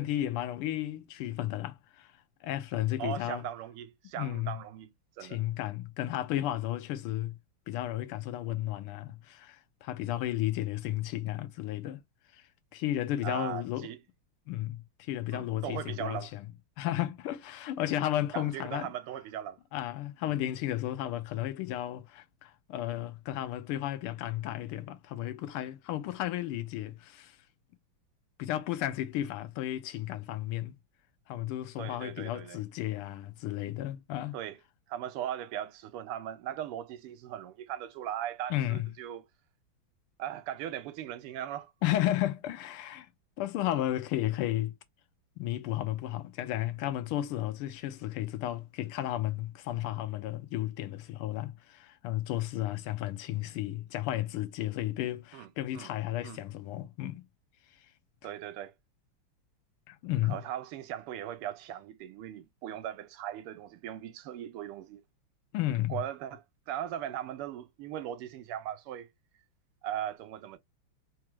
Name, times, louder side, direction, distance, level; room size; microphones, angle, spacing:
voice 1, 0.0-2.1 2.4-3.4 4.2-4.6 5.2-7.4 7.7-12.0 12.3-12.4 12.7-13.9 14.5-16.5 16.8-18.9 19.7-27.4 28.4-30.7 31.3-34.3 38.5-38.9 41.8-43.1 43.4-44.7 45.4-57.3 59.9-60.4 65.5-66.0, left 13 dB, 85° left, 1.5 m, -33 dB
voice 2, 3.0-5.4 13.2-14.0 15.3-16.3 18.3-19.6 20.3-20.4 31.8-32.6 34.3-34.6 34.9-39.2 40.2-41.7 55.3-55.5 55.7-55.9 56.2-56.4 58.2-58.7 60.2-65.0 65.9-69.1 69.8-70.6, right 11 dB, 90° right, 1.6 m, -39 dB
4.7 x 2.3 x 3.0 m
omnidirectional pair, 2.4 m